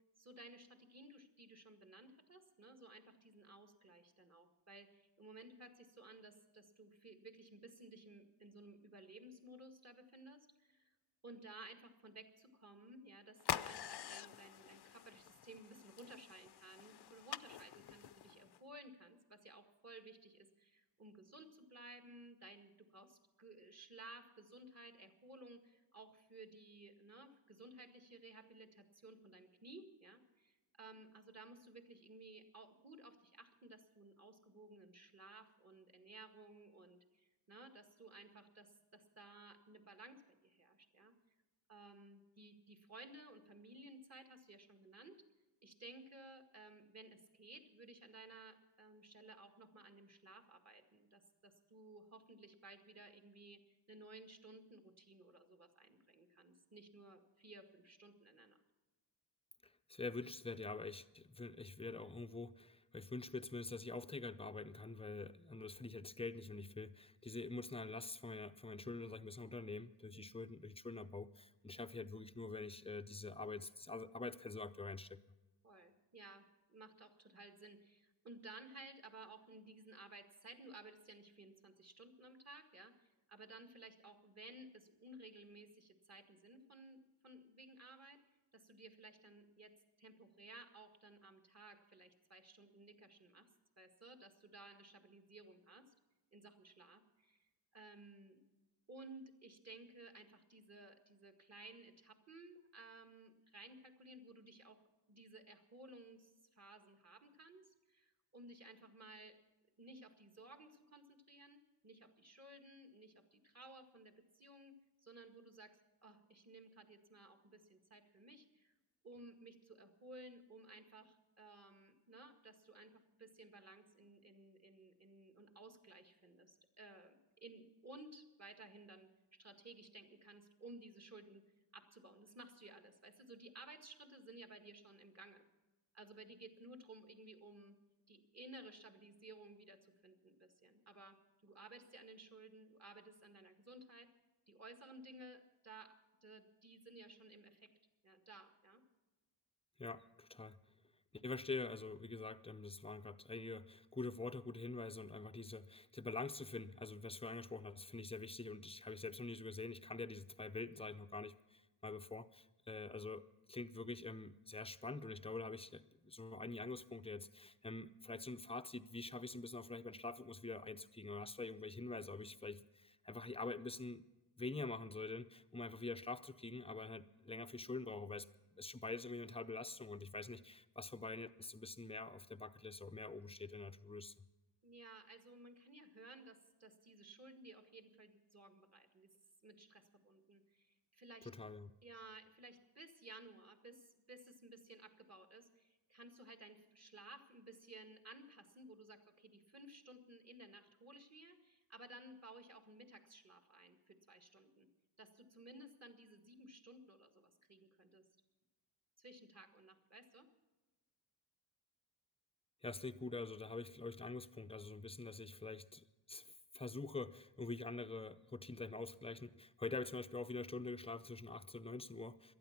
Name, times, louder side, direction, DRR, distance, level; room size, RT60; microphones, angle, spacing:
voice 1, 0.0-11.0 11.2-41.1 41.7-45.2 45.6-58.6 70.1-70.3 75.6-88.2 88.5-89.7 90.0-93.5 93.8-95.9 96.3-98.4 98.9-104.8 105.1-109.4 109.8-114.7 115.0-115.8 116.0-118.7 119.0-131.4 131.7-135.4 135.9-137.7 138.1-141.2 141.4-144.1 144.5-145.9 146.2-147.7 148.0-148.8 184.6-189.1 189.4-191.3 191.8-204.7 205.0-208.0 209.0-210.3, right 2 dB, 40° right, 5 dB, 1.9 m, -57 dB
sound 1, 13.4-18.6, left 11 dB, 70° left, 0.6 m, -46 dB
voice 2, 59.6-75.2 149.8-150.6 151.1-163.2 163.5-174.0 174.4-178.3 178.5-184.1 191.3-191.7 212.6-222.4, left 3 dB, 15° left, 10 dB, 0.5 m, -46 dB
18.5 x 12.5 x 5.9 m, 1.1 s
wide cardioid pair, 130°, 42 cm